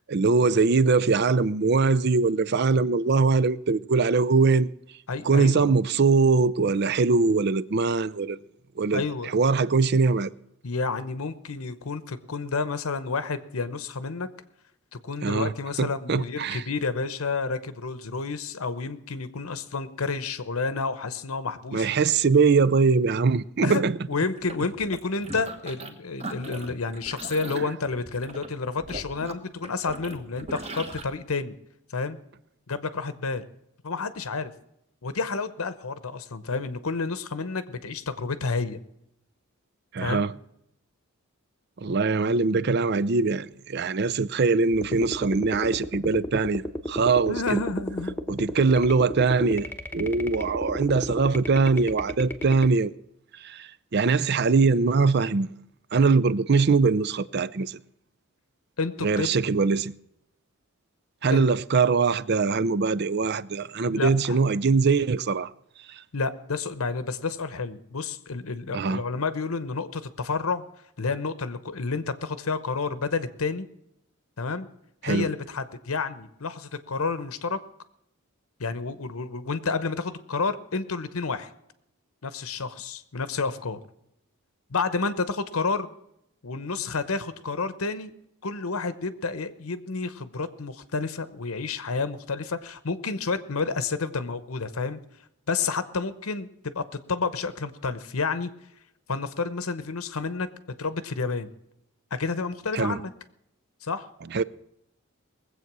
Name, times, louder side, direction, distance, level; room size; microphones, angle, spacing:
voice 1, 0.1-4.7 5.2-8.4 8.8-9.0 9.3-10.3 15.2-15.5 15.8-16.6 21.7-24.0 39.9-40.3 41.8-47.6 48.3-52.9 53.4-55.5 55.9-57.8 59.0-59.9 61.2-65.5 65.9-66.0 68.7-69.0 75.0-75.3 102.7-103.0 104.3-104.4, right 4 dB, 50° right, 0.5 m, -22 dB
voice 2, 5.1-5.7 8.9-9.3 10.6-14.3 14.9-21.9 23.6-31.5 31.9-32.2 32.7-33.4 33.8-34.5 35.0-38.8 40.0-40.3 47.3-48.2 58.8-59.3 61.3-61.4 63.9-64.4 66.1-70.6 71.0-73.7 74.4-74.7 75.0-77.6 78.6-81.5 82.2-83.8 84.7-85.9 86.4-88.1 88.4-95.0 95.5-98.5 99.1-100.5 100.8-101.5 102.1-103.1 103.8-104.1, left 4 dB, 75° left, 0.9 m, -30 dB
sound 1, 24.4-25.9 26.2-31.0, right 1 dB, 30° right, 1.3 m, -39 dB
sound 2, 44.7-52.7, equal, 10° left, 1.0 m, -33 dB
20.5 x 8.0 x 6.1 m
head